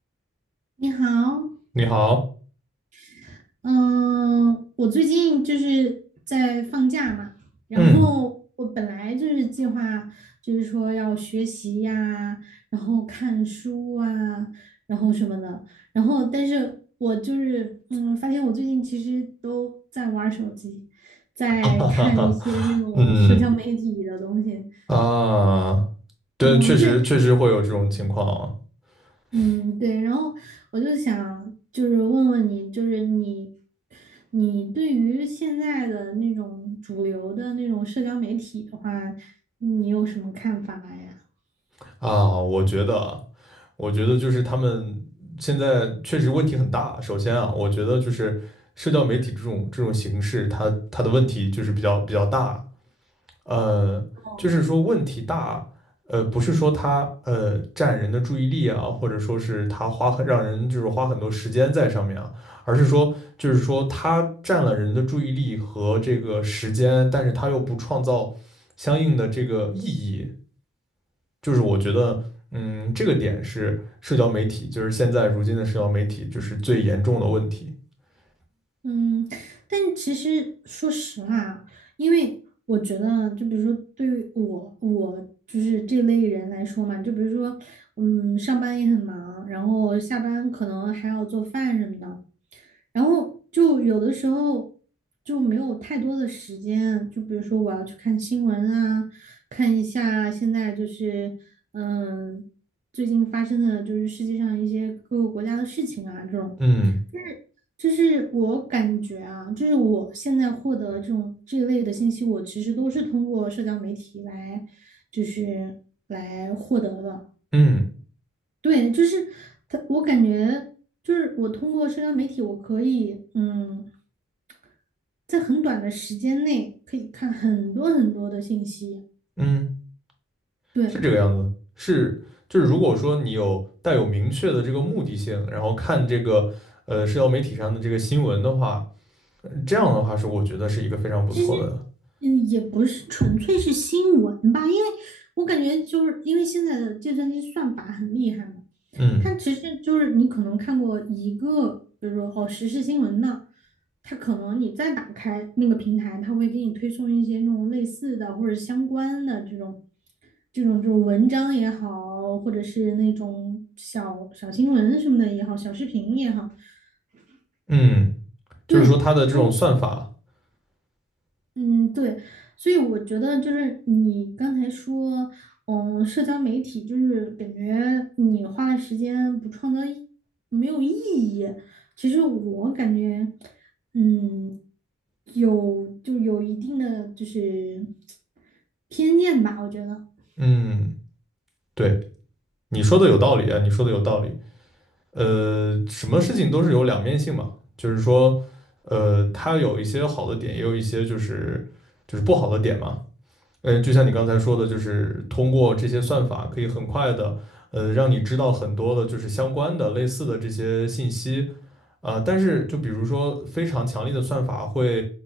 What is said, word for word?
你好。你好。嗯，我最近就是在放假嘛，然嗯后我本来就是计划，就是说要学习呀，然后看书啊，然后什么的，然后但是我就是嗯，发现我最近其实都在玩儿手机，哈在哈哈，看一些那种社交嗯媒体的东西。啊，对，确实嗯，确实会有这种情况啊。嗯，对，然后我就想，就是问问你，就是你，你对于现在的那种主流的那种社交媒体的话，你有什么看法呀？啊，我觉得，我觉得就是他们现在确实问题很大。首先啊，我觉得就是社交媒体这种这种形式，它它的问题就是比较比较大。呃，就是说问题大，呃，不是说它呃占人的注意力啊，或者说是它花很让人就是花很多时间在上面啊，而是说就是说它占了人的注意力和这个时间，但是它又不创造相应的这个意义。就是我觉得，嗯，这个点是社交媒体，就是现在如今的社交媒体就是最严重的问题。嗯，但其实说实话，因为我觉得，就比如说对于我，我就是这类人来说嘛，就比如说，嗯，上班也很忙，然后下班可能还要做饭什么的。然后就有的时候就没有太多的时间，就比如说我要去看新闻啊，看一下现在就是嗯最近发生的就是世界上一些各个国家的事情啊这种。嗯就是我感觉啊，就是我现在获得这种这一类的信息，我其实都是通过社交媒体来就是来获得的。嗯对，就是他，我感觉就是我通过社交媒体，我可以嗯，在很短的时间内可以看很多很多的信息。嗯。是这对。个样子，是就是如果说你有带有明确的这个目的性，然后看这个呃社交媒体上的这个新闻的话，呃这样的话是我觉得是一个非常不其实错的。嗯，也不是纯粹是新闻吧，因为我感觉就是因为现在的计算机算法很厉害嘛，它嗯其实就是你可能看过一个，比如说哦时事新闻的，它可能你再打开那个平台，它会给你推送一些那种类似的或者相关的这种这种这种文章也好，或者是那种小小新闻什么的也好，小视频也好。嗯，就是说对，它的这种算法。嗯，对，所以我觉得就是你刚才说，嗯，社交媒体就是感觉你花的时间不创造意，没有意义。其实我感觉，嗯，有就有一定的就是偏见吧，我觉得。嗯，对，你说的有道理啊，你说的有道理。呃，什么事情都是有两面性嘛，就是说，呃，它有一些好的点，也有一些就是就是不好的点嘛。嗯，就像你刚才说的，就是通过这些算法，可以很快的，呃，让你知道很多的，就是相关的、类似的这些信息，啊、但是就比如说非常强力的算法会。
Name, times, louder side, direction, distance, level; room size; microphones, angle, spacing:
voice 1, 0.8-1.5 2.9-3.4 3.6-6.0 6.3-7.3 7.7-8.3 8.6-16.8 17.0-24.7 26.4-27.0 29.3-33.5 33.9-34.0 34.3-39.3 39.6-41.1 54.2-54.4 78.8-82.4 82.7-92.2 92.5-92.6 92.9-94.7 95.3-101.4 101.7-102.4 102.9-106.5 107.1-107.3 107.8-114.6 115.1-115.7 116.1-117.2 118.6-120.7 121.1-123.8 125.3-129.0 130.7-131.0 141.3-141.6 142.2-148.6 149.2-153.4 154.0-159.8 160.5-166.7 168.7-168.9 169.3-169.5 171.6-180.0 180.5-183.4 183.9-184.5 185.3-187.9 188.9-190.0, right 4 dB, 35° right, 0.4 m, -24 dB
voice 2, 1.7-2.2 7.7-8.0 21.6-23.4 24.9-25.8 26.4-28.5 29.3-29.4 41.8-43.2 43.5-48.3 48.8-52.6 53.5-54.0 54.4-55.6 56.1-68.3 68.8-70.3 71.4-72.2 72.5-73.7 74.0-77.7 106.6-107.0 117.5-117.9 129.4-129.7 130.9-131.5 131.8-132.1 132.5-133.6 133.8-136.4 136.9-138.8 139.4-141.7 149.0-149.3 167.7-168.1 168.7-170.0 190.4-190.9 191.8-191.9 192.7-194.3 195.1-197.5 197.8-198.3 198.9-201.6 202.1-203.0 203.6-207.3 207.7-211.5 212.0-215.0, equal, ahead, 0.7 m, -21 dB
5.4 x 2.3 x 2.3 m
head